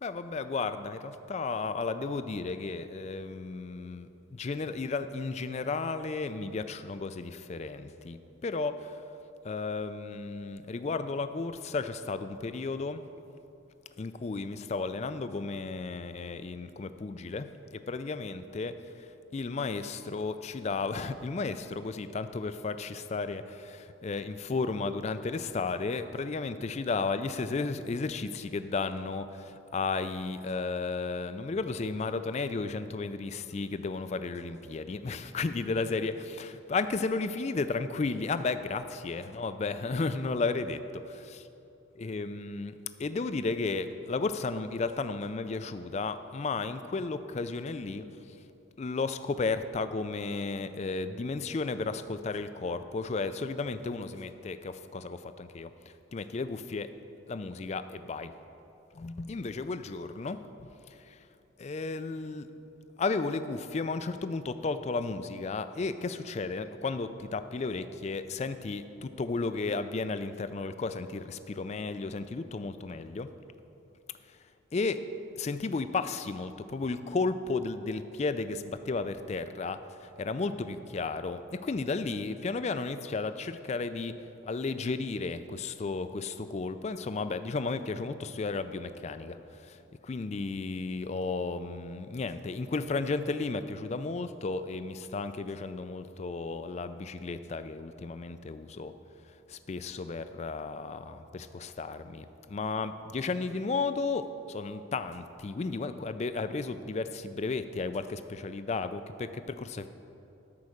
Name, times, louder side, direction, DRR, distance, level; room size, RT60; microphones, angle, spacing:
voice 1, 0.0-9.0 9.4-13.0 14.0-17.5 17.9-40.8 41.3-41.4 42.0-42.7 43.0-48.4 48.8-56.9 57.3-58.3 58.9-60.4 60.9-61.2 61.6-62.5 63.0-73.3 74.3-74.4 74.7-75.0 75.4-84.1 84.4-98.9 99.3-109.9, left 3 dB, 35° left, 11 dB, 0.3 m, -34 dB
12.5 x 4.8 x 6.5 m, 2.8 s
head